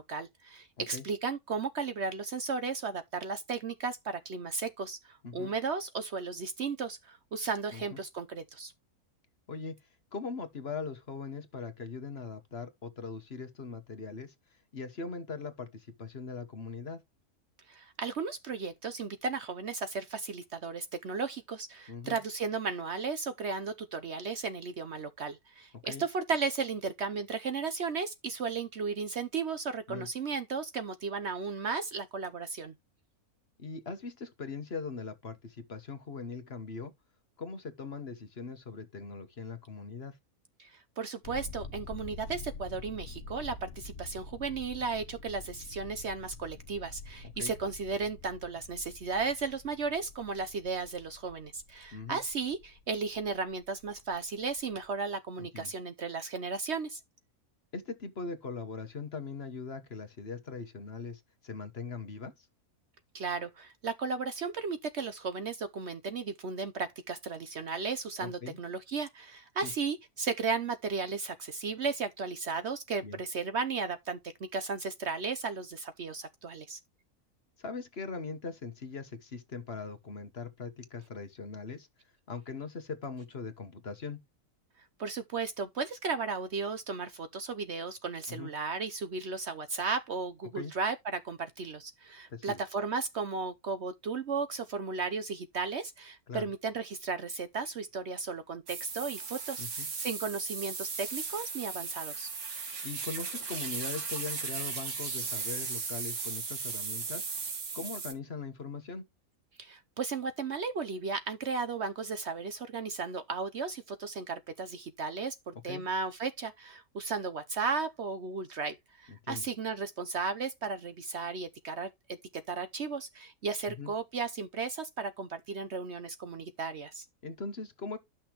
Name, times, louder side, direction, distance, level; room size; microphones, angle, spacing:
voice 1, 0.0-8.7 17.7-32.7 40.6-57.0 63.1-76.8 85.0-102.3 109.6-121.9 122.3-127.0, right 4 dB, 55° right, 0.9 m, -35 dB
voice 2, 9.5-9.8 10.1-14.3 14.7-17.0 21.9-22.2 25.8-26.0 29.9-30.1 33.6-36.9 37.4-40.2 47.4-47.5 51.9-52.2 55.4-55.7 57.7-62.5 68.2-68.6 69.6-69.7 73.0-73.2 77.6-81.9 82.3-84.2 88.3-88.5 90.5-90.7 92.3-92.6 96.3-96.5 99.6-99.9 102.8-107.3 107.7-109.0 115.7-115.8 119.1-119.4 123.8-123.9 127.2-128.0, left 4 dB, 45° left, 1.3 m, -40 dB
sound 1, 41.2-54.9, left 3 dB, 70° left, 1.7 m, -47 dB
stream cleaner, 98.7-108.1, right 5 dB, 75° right, 2.1 m, -37 dB
12.0 x 6.0 x 3.0 m
omnidirectional pair, 1.6 m